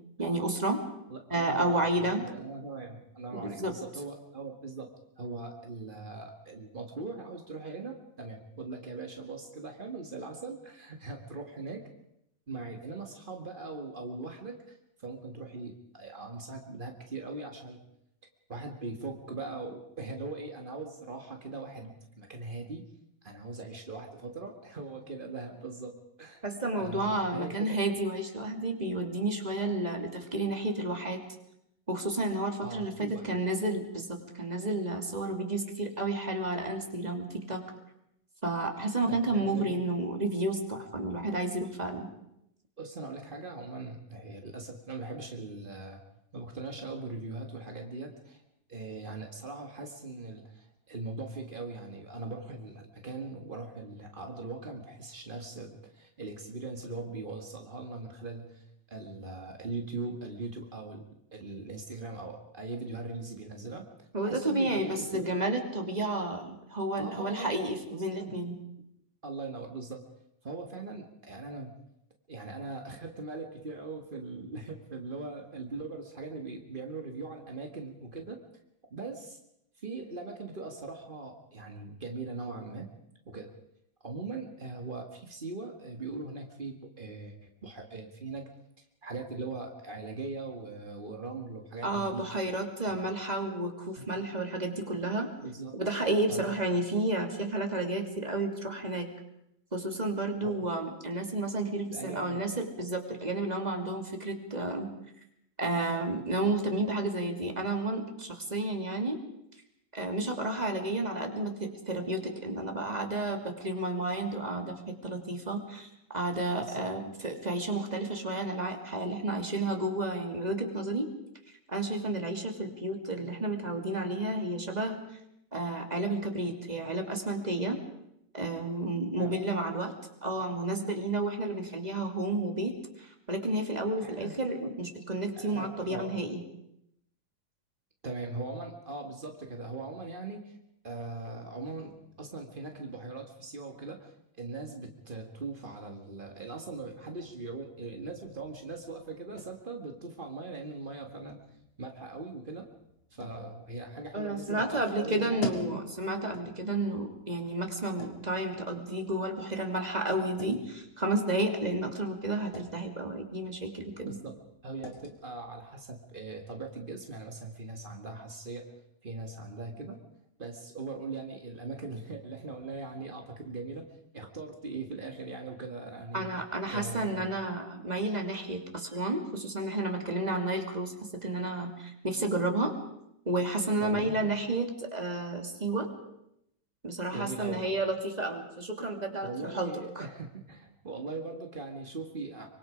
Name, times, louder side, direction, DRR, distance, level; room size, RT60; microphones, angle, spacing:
voice 1, 0.2-0.8 1.3-2.2 3.3-3.7 26.4-31.2 31.9-37.6 38.4-42.1 64.1-68.6 91.8-95.3 95.7-99.1 99.7-104.9 105.6-109.2 109.9-115.9 116.1-121.1 121.7-125.0 125.5-127.8 128.3-129.9 130.2-136.4 154.1-164.2 176.1-182.7 183.2-185.9 186.8-190.1, right 2 dB, 15° right, 3 dB, 2.2 m, -31 dB
voice 2, 1.1-11.8 12.5-17.8 18.5-22.8 23.2-27.8 32.6-33.3 39.0-39.8 42.8-46.0 46.3-48.4 48.7-61.0 61.3-63.9 64.2-65.4 67.0-68.3 69.2-70.1 70.4-71.7 72.3-78.4 78.9-79.4 79.8-82.9 83.2-83.5 84.0-88.5 88.8-92.2 94.0-94.1 95.4-95.8 96.3-96.6 100.4-100.6 101.9-102.4 116.6-116.9 129.2-129.4 134.0-134.4 135.4-136.1 138.0-140.6 140.8-151.4 151.8-152.7 153.1-155.8 164.1-164.4 164.6-168.7 169.0-170.0 170.4-173.9 174.1-176.3 176.7-177.3 183.8-184.4 187.1-187.8 189.2-192.5, right 3 dB, 50° right, 3 dB, 0.6 m, -40 dB
sound 1, 147.9-167.5, left 2 dB, 40° left, 2.8 m, -47 dB
25.5 x 24.5 x 5.1 m, 0.79 s
omnidirectional pair, 4.1 m